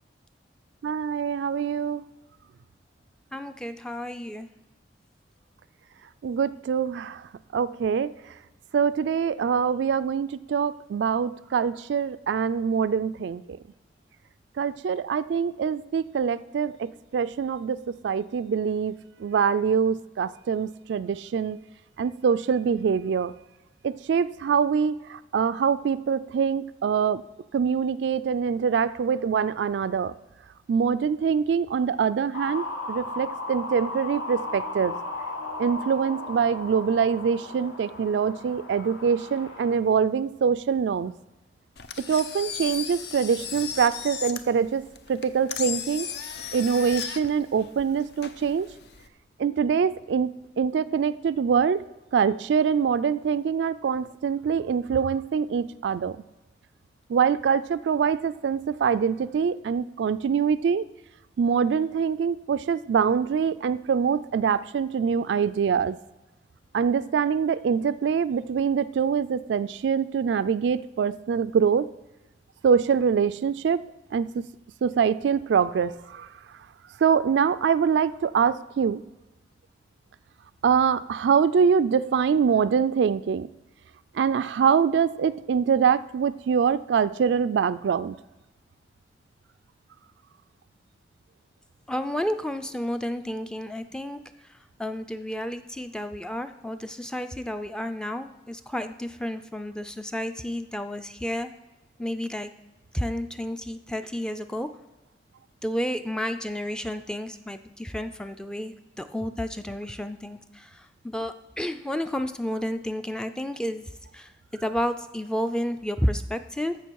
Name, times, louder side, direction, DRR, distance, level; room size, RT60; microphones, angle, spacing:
voice 1, 0.8-2.1 6.2-7.2 7.5-8.1 8.7-13.4 14.6-21.6 22.0-23.3 23.8-27.2 27.5-30.1 30.7-34.9 35.6-41.1 42.1-44.8 45.1-46.1 46.5-48.7 49.4-50.3 50.6-51.8 52.1-56.2 57.1-60.8 61.4-66.0 66.7-71.9 72.6-73.9 74.1-74.5 74.8-76.3 77.0-79.0 80.6-83.5 84.2-88.2, right 6 dB, 75° right, 16 dB, 0.3 m, -24 dB
voice 2, 3.3-4.5 91.9-94.2 94.5-101.5 102.0-102.5 102.9-104.7 105.6-114.3 114.6-116.8, equal, 5° left, 9 dB, 0.4 m, -31 dB
sound 1, 32.3-39.7, left 2 dB, 85° left, 1.6 m, -36 dB
Engine, 41.8-49.1, left 7 dB, 65° left, 0.6 m, -36 dB
14.5 x 5.9 x 4.6 m, 1.1 s
head